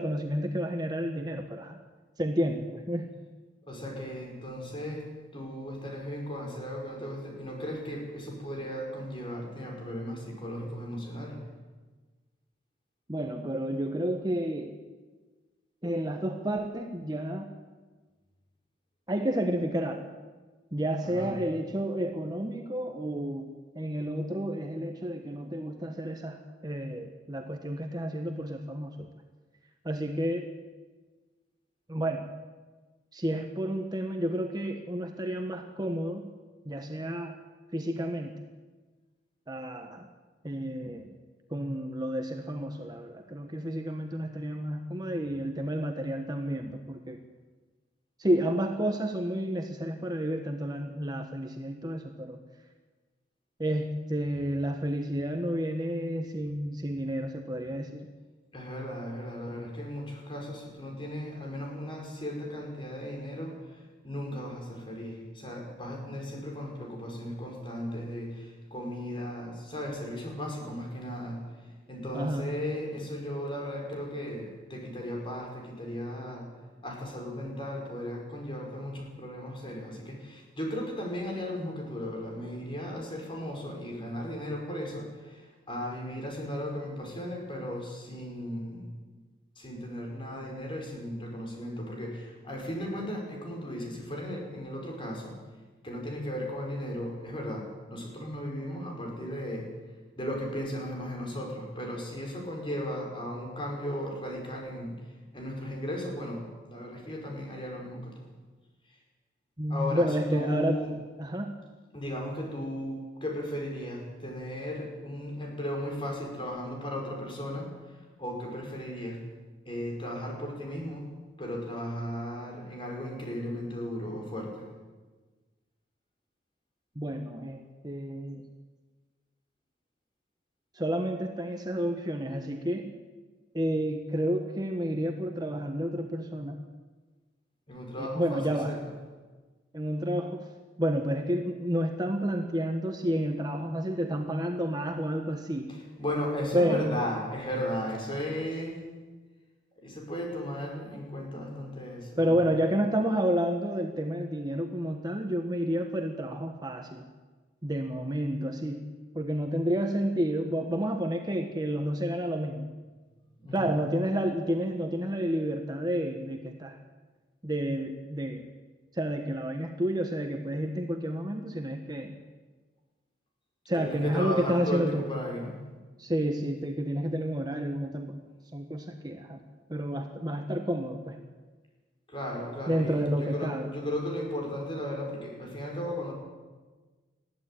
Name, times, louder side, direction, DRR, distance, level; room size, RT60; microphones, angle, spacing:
voice 1, 0.0-1.8 2.2-3.1 13.1-14.8 15.8-17.5 19.1-20.0 20.7-23.5 23.7-29.1 29.8-30.5 31.9-32.2 33.1-36.3 36.6-37.4 37.7-38.3 39.5-40.1 40.4-41.1 41.5-47.2 48.2-52.4 53.6-58.1 72.1-72.5 109.6-110.8 111.2-111.6 126.9-128.4 130.7-132.9 133.5-136.6 138.0-138.8 139.7-140.4 140.8-145.7 146.5-146.9 152.2-157.1 157.6-158.8 159.1-162.7 163.5-166.8 167.4-168.5 168.9-172.1 173.7-175.0 176.0-178.2 178.5-179.4 179.7-181.2 182.7-183.7, equal, 20° right, 5 dB, 1.3 m, -30 dB
voice 2, 3.7-11.4 21.0-21.3 58.5-76.5 76.8-88.9 89.6-95.4 95.8-99.7 100.2-104.9 105.3-108.3 109.7-110.9 111.9-117.9 118.2-119.3 119.7-121.1 121.4-124.7 137.7-138.9 145.7-148.9 149.8-152.5 163.4-163.7 173.8-175.6 182.1-186.1, equal, 25° left, 1 dB, 5.3 m, -36 dB
21.0 x 15.0 x 9.1 m, 1.3 s
head